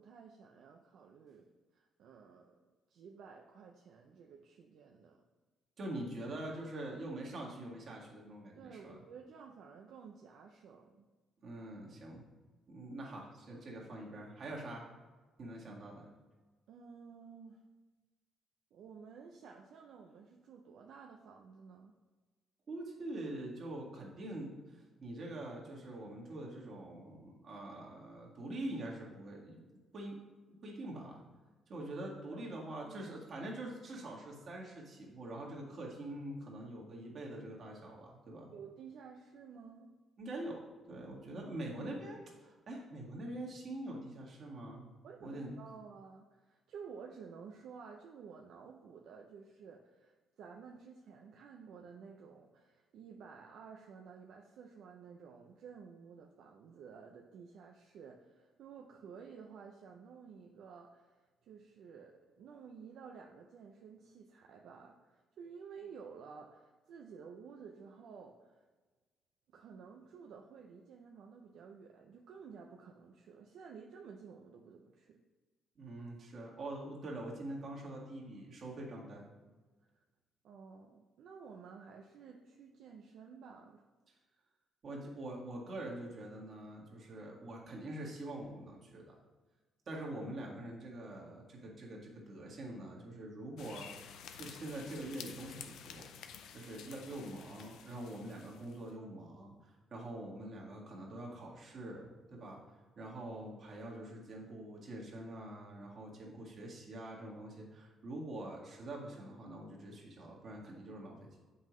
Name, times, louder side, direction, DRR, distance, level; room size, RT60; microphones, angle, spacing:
voice 1, 0.0-2.6 2.9-5.2 8.6-11.0 16.7-17.6 18.7-21.9 32.3-33.1 38.5-39.9 45.0-68.6 69.5-75.2 79.9-80.0 80.4-83.8, right 6 dB, 75° right, 1 dB, 0.5 m, -53 dB
voice 2, 5.8-9.0 11.4-12.3 12.7-14.9 15.4-16.1 22.7-29.6 29.9-30.2 30.5-31.2 31.7-38.5 40.2-40.6 40.9-44.9 45.2-45.5 75.8-79.3 84.8-89.1 89.9-93.9 94.3-96.1 96.5-102.6 103.0-111.4, right 1 dB, 50° right, -2 dB, 1.8 m, -44 dB
sound 1, 93.6-98.9, left 8 dB, 80° left, 0.4 m, -51 dB
7.4 x 5.5 x 3.1 m, 1.3 s
cardioid pair, 90°, 0 cm